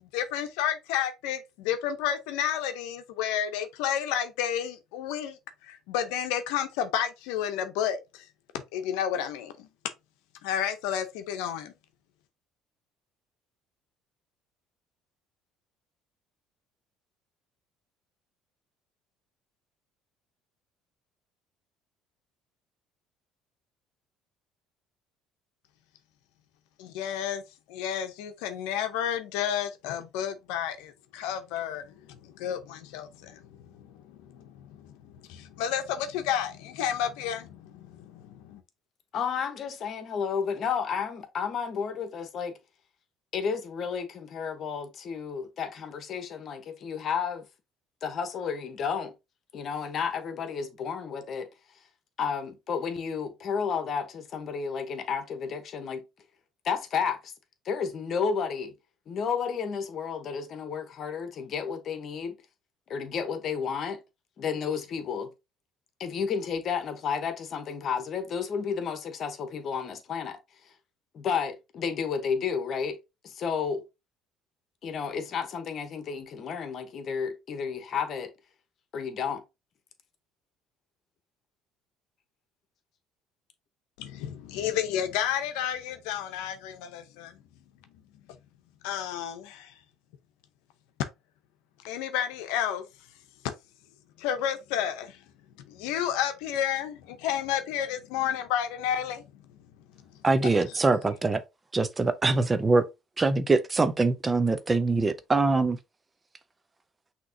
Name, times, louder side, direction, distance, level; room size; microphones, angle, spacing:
voice 1, 0.1-5.4 5.6-8.3 8.7-9.7 10.4-11.7 26.8-27.4 27.7-38.6 84.0-87.4 88.8-89.7 91.8-92.8 94.2-95.2 95.7-99.2, left 9 dB, 85° left, 0.7 m, -31 dB
voice 2, 39.1-42.6 43.3-47.5 48.0-49.1 49.5-51.5 52.2-56.0 56.6-57.3 57.6-58.7 59.1-62.4 62.9-64.0 64.4-65.3 66.0-70.4 71.1-73.0 73.2-73.8 74.8-78.3 78.9-79.4, left 6 dB, 50° left, 1.1 m, -32 dB
voice 3, 100.2-101.4 101.7-102.8 103.2-105.8, right 3 dB, 20° right, 0.6 m, -23 dB
6.1 x 3.0 x 2.8 m
supercardioid pair, 90°, 0 cm